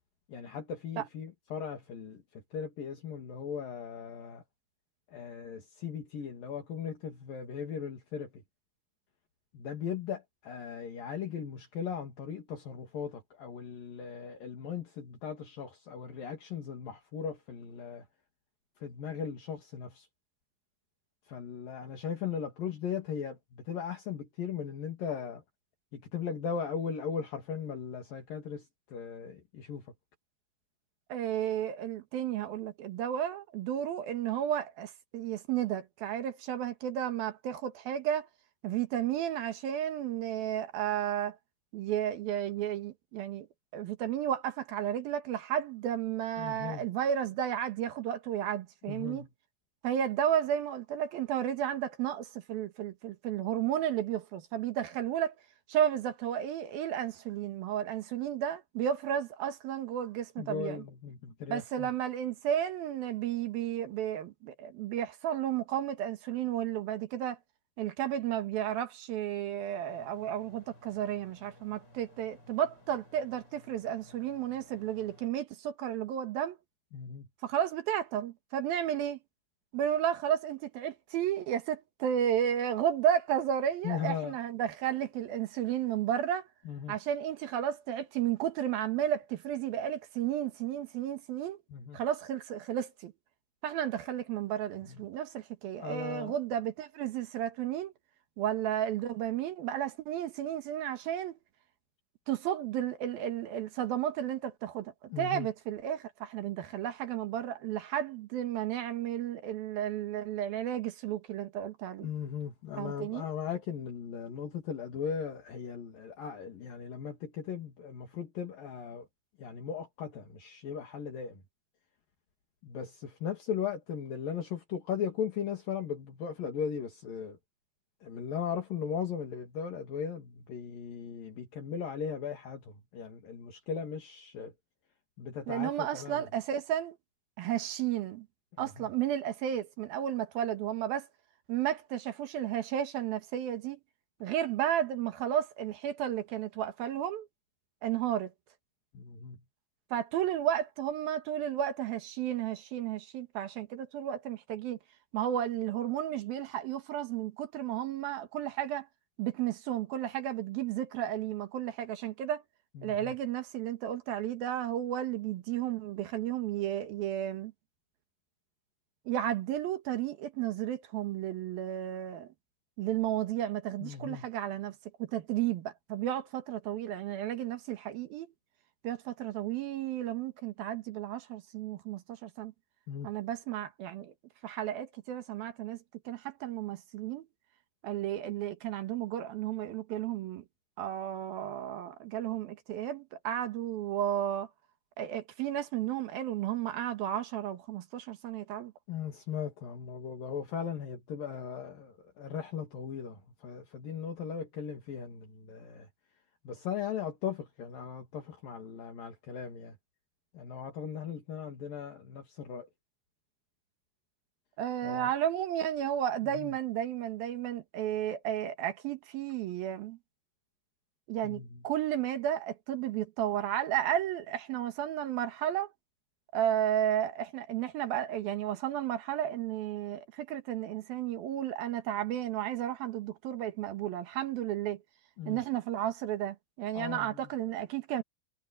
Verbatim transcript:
يعني حتى في ف في فرع في ال في الثيرابي اسمه اللي هو آآ سي بي تي اللي هو cognitive behavioral therapy. ده بيبدأ آآ يعالج المشكلة عن طريق تصرفاتك أو ال الmindset بتاعة الشخص أو الreactions المحفورة في ال في دماغ الشخص نفسه. فال أنا شايف إن الapproach ديّة هي بتبقى أحسن بكتير من إن أنت يتكتب لك دوا أول أول حرفيًا ما الpsychiatrist يشوفك. آآ التاني هاقول لك الدوا دوره إن هو اس يسندك، عارف شبه كده أمّا بتاخد حاجة فيتامين عشان آآ ي ي ي يعني فيتامين يوقّفك على رجلك لحد أمّا اهم. الفيروس ده يعدّي، ياخد وقته ويعدّي، فاهمني؟ اهم. فهي الدوا زي ما قُلت لك أنت already عندك نقص في ال في ال في ال في الهرمون اللي بيفرز، فبيدخّلوه لك شبه بالضبط. هو إيه إيه الأنسولين؟ ما هو الأنسولين ده بيفرز أصلًا جوّه الجسم جوّه طبيعي، بس البنكرياس آه. لمّا الإنسان بي بي ب ب بيحصل له مقاومة أنسولين وال وبعد كده الكبد ما بيعرفش أو أو الغدة الكظرية مش عارفة ما ت ت تبطّل تقدر تفرز أنسولين مناسب لج لكمية السكر اللي جوّه الدم، اهم. فخلاص بتعطل، فبنعمل إيه؟ بنقول لها خلاص أنتِ تعبتِ يا ست غدة كظرية، آه. إحنا هندخّل لِك الأنسولين من برّه اهم. عشان أنتِ خلاص تعبتِ من كتر ما عمّالة بتفرزي بقى لِك سنين، سنين، سنين، سنين، اهم. خلاص خلص خلصتِ، فإحنا هندخّل لِك من برّه الأنسولين. نفس الحكاية آآ أنا غدة بتفرز السيروتونين والّا الدوبامين بقى لها سنين، سنين، سنين عشان تصُد ال ال ال الصدمات اللي أنت بتاخدها، اهم. تعبت في الآخر، فإحنا بندخّل لها حاجة من برّه لحد ما نعمل ال ال ال العلاج السلوكي اللي أنت قُلت عليه، اهم. أنا فهمتني؟ أنا معاك إن ال نقطة الأدوية هي ال الأع يعني لمّا بتتكتب المفروض تبقى يعني مؤقتة مش يبقى حل دائم. بس في نفس الوقت من اللي أنا شُفته قد يكون في ناس فعلًا بت بتوقف الأدوية دي، بس من اللي أنا أعرفه إن معظم اللي بيبدأوا الأدوية بي بيكمّلوا عليها باقي حياتهم، يعني المشكلة مش لإن هُم بتتعافى أصلًا تمامًا. أساسًا هشين، أصلًا اهم. من الأساس، من أول ما اتولدوا، هُم بس ما اكتشفوش الهشاشة النفسية دي غير بعد ما خلاص الحيطة اللي كانت واقفة لهم انهارت. اهم. فطول الوقت هُم طول الوقت هشين، هشين، هشين، فعشان كده طول الوقت محتاجين. ما هو الهرمون مش بيلحق يفرز من كتر ما هُم كل حاجة بتمسّهم، كل حاجة بتجيب ذكرى أليمة، كل حاجة. عشان كده اهم. العلاج النفسي اللي أنت قُلت عليه ده هو اللي بيدّيهم بيخلّيهم ي ي يعدّلوا طريقة نظرتهم لل للمواضيع، ما تاخديش كل اهم. حاجة على نفسِك، وتدريب بقى، فبيقعد فترة طويلة. يعني العلاج النفسي الحقيقي بيقعد فترة طويلة ممكن تعدّي بالعشر سنين وخمستاشر سنة. إمم. أنا باسمع يعني في حلقات كتيرة سمعت ناس بتتكلم حتى الممثلين اللي اللي كان عندهم الجرأة إن هُم يقولوا جالهم آآ جالهم اكتئاب، قعدوا آآ في ناس منهم قالوا إن هُم قعدوا عشرة وخمستاشر سنة يتعالجوا. إمم، سمعت عن الموضوع ده، هو فعلًا هي بتبقى رحلة طويلة، ف فدي النقطة اللي أنا باتكلّم فيها إن ال بس أنا يعني أتّفق، يعني أنا أتّفق مع ال مع الكلام يعني، يعني أعتقد إن إحنا الاتنين عندنا نفس الرأي. آآ هو على العموم يعني هو اهم. دايمًا، دايمًا، دايمًا آآ آآ أكيد في يعني إمم. كل مادة الطب بيتطوّر، على الأقل إحنا وصلنا لمرحلة آآ إحنا إن إحنا بقى يعني وصلنا لمرحلة إن فكرة إن إنسان يقول أنا تعبان وعايز أروح عند الدكتور بقت مقبولة، الحمد لله إن إمم. إحنا في العصر ده. يعني أنا آه. أعتقد إن أكيد كان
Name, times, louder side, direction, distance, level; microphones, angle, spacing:
voice 1, 0.3-2.2 2.5-4.4 5.1-8.4 9.5-18.0 18.8-20.1 21.3-25.4 25.9-28.7 28.9-29.9 46.4-46.9 48.9-49.3 60.4-61.9 76.9-77.3 83.8-84.4 86.7-87.0 91.7-92.0 94.9-95.0 95.8-96.4 105.1-105.5 112.0-119.1 119.4-121.4 122.6-127.4 128.0-134.5 135.2-136.3 138.6-138.9 148.9-149.4 162.8-163.1 173.8-174.3 182.9-183.1 198.9-205.9 206.4-209.8 210.3-212.7 214.8-215.1 216.3-216.5 221.2-221.6 235.2-235.4 236.7-237.2, left 7 dB, 65° left, 4.2 m, -38 dB
voice 2, 31.1-38.3 38.6-41.4 41.7-43.5 43.7-49.3 49.8-55.3 55.7-60.8 61.5-67.4 67.8-76.6 77.4-79.2 79.7-86.4 86.9-91.6 91.9-93.1 93.6-97.9 98.4-101.4 102.3-112.1 112.8-113.2 135.5-137.0 137.4-138.3 138.6-141.1 141.5-143.8 144.2-147.3 147.8-148.3 149.9-154.8 155.1-158.9 159.2-162.4 162.8-167.5 169.1-172.3 172.8-174.7 175.0-178.3 178.8-182.5 183.0-184.1 184.4-185.8 186.1-187.3 187.8-190.4 190.8-194.5 195.0-198.7 214.6-220.0 221.1-225.7 226.3-234.8 235.3-238.0, right 11 dB, 75° right, 3.2 m, -33 dB
sound 1, 69.9-75.3, left 1 dB, 25° left, 6.7 m, -58 dB
omnidirectional pair, 4.5 m